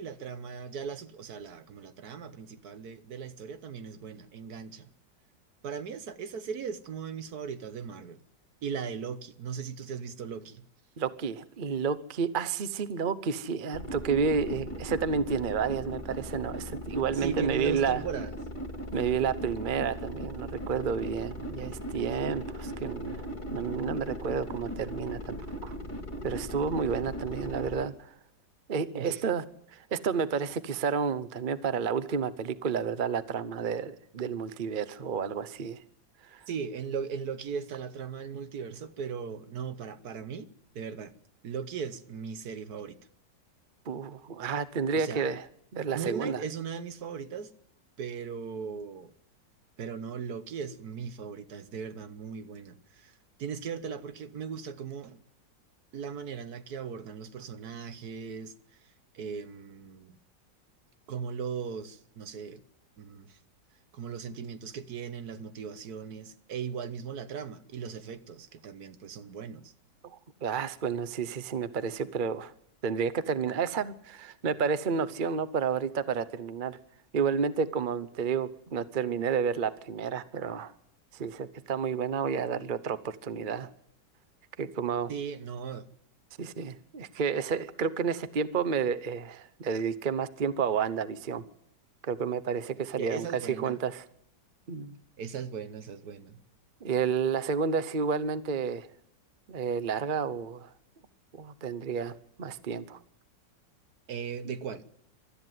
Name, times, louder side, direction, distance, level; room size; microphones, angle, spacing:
voice 1, 0.0-4.9 5.6-8.2 8.6-10.6 17.1-18.3 28.9-29.2 36.5-40.5 40.7-41.1 41.4-43.0 44.9-45.3 45.9-47.5 48.0-49.1 49.8-53.1 53.4-55.2 55.9-58.5 59.1-60.1 61.1-62.6 63.0-63.4 63.9-69.7 85.1-85.9 93.0-93.8 95.2-96.4 104.1-104.8, right 6 dB, 65° right, 1.5 m, -38 dB
voice 2, 11.0-18.0 18.9-25.7 26.2-28.1 28.7-29.4 29.7-35.8 36.3-36.5 43.9-45.4 45.7-46.4 70.0-72.5 72.8-76.8 77.1-80.7 81.1-83.7 84.6-85.1 86.4-91.4 92.0-94.0 94.7-95.0 96.8-98.9 99.5-100.7 101.3-103.0, right 6 dB, 40° right, 0.7 m, -31 dB
sound 1, 13.7-27.9, equal, 25° left, 2.6 m, -38 dB
24.0 x 13.5 x 9.4 m
omnidirectional pair, 1.9 m